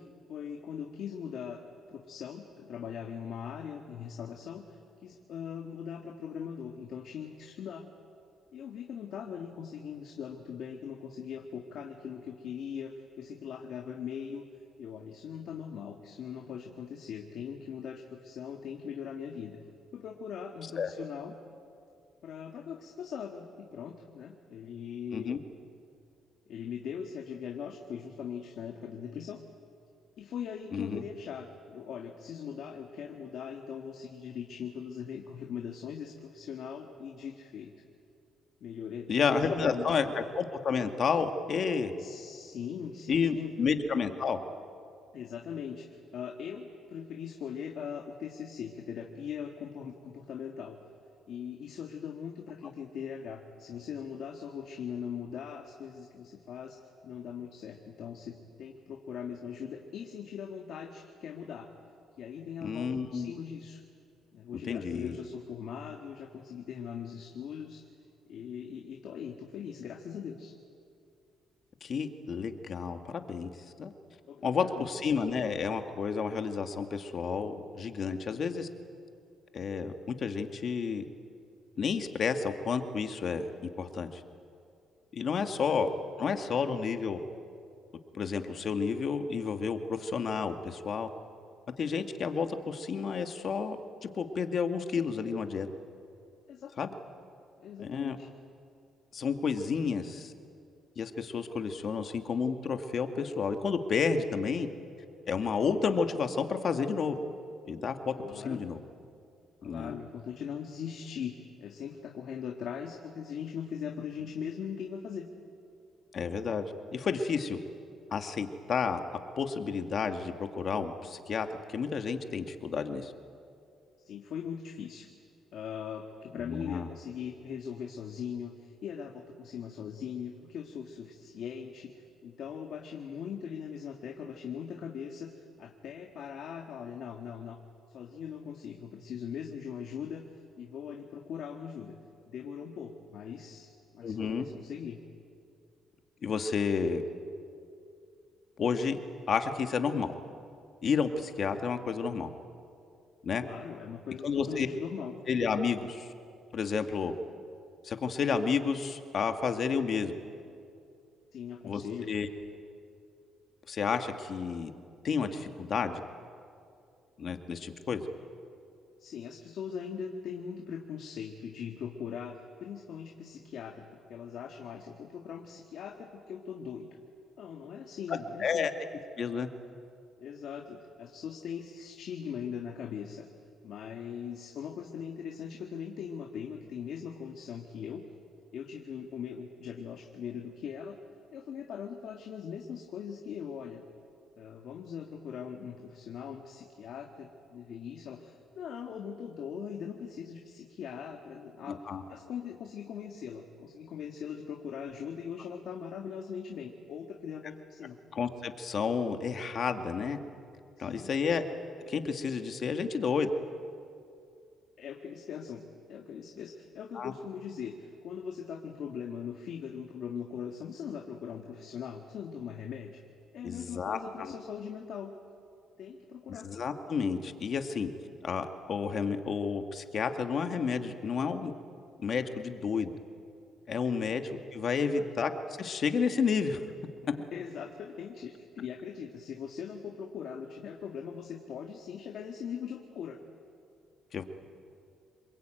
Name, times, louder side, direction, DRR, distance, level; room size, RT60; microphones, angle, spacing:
voice 1, 0.0-1.6 1.9-7.9 8.5-14.4 14.8-19.6 19.9-21.3 22.2-25.4 26.5-29.4 30.2-37.7 38.6-40.1 42.0-43.5 45.1-50.8 51.3-61.7 62.2-63.8 64.3-67.8 68.3-70.5 74.3-74.9 85.4-85.6 96.5-96.7 97.6-98.3 108.2-108.7 109.6-115.3 124.0-125.1 125.5-137.6 137.9-140.3 140.6-141.9 142.3-145.0 153.4-155.2 161.3-162.2 169.0-177.0 177.4-178.7 180.2-183.3 183.6-188.0 188.5-191.0 191.3-193.8 194.4-201.8 202.1-208.0 210.8-211.1 214.8-215.6 215.9-223.0 223.3-225.1 225.8-226.5 234.7-235.0 237.1-243.2, left 7 dB, 70° left, 2 dB, 1.9 m, -41 dB
voice 2, 30.7-31.0 39.1-41.9 43.1-44.4 62.6-63.3 64.6-65.2 71.8-73.5 73.8-73.9 74.4-78.7 79.5-81.0 81.8-83.5 83.8-84.2 85.1-85.9 86.2-87.2 88.1-91.1 91.8-95.7 96.8-96.9 97.8-98.2 99.1-100.3 101.0-104.7 105.3-107.2 107.7-108.8 109.6-110.0 116.1-117.6 118.1-119.0 119.4-123.1 126.3-126.9 144.0-144.4 146.2-147.0 148.6-149.0 149.3-150.1 150.8-152.3 153.2-153.4 154.2-154.7 155.3-156.1 156.5-157.1 157.8-160.1 161.6-162.3 163.7-164.7 165.0-166.0 167.2-168.1 178.1-178.7 179.2-179.5 201.7-202.0 208.1-210.2 210.8-211.4 211.9-213.3 217.0-217.1 223.4-224.3 226.4-227.9 228.2-231.5 232.0-232.9 233.7-235.3 235.6-236.6 244.1-244.2, left 5 dB, 55° left, 7 dB, 2.0 m, -31 dB
27.0 x 22.0 x 9.1 m, 2.4 s
cardioid pair, 90°, 0 cm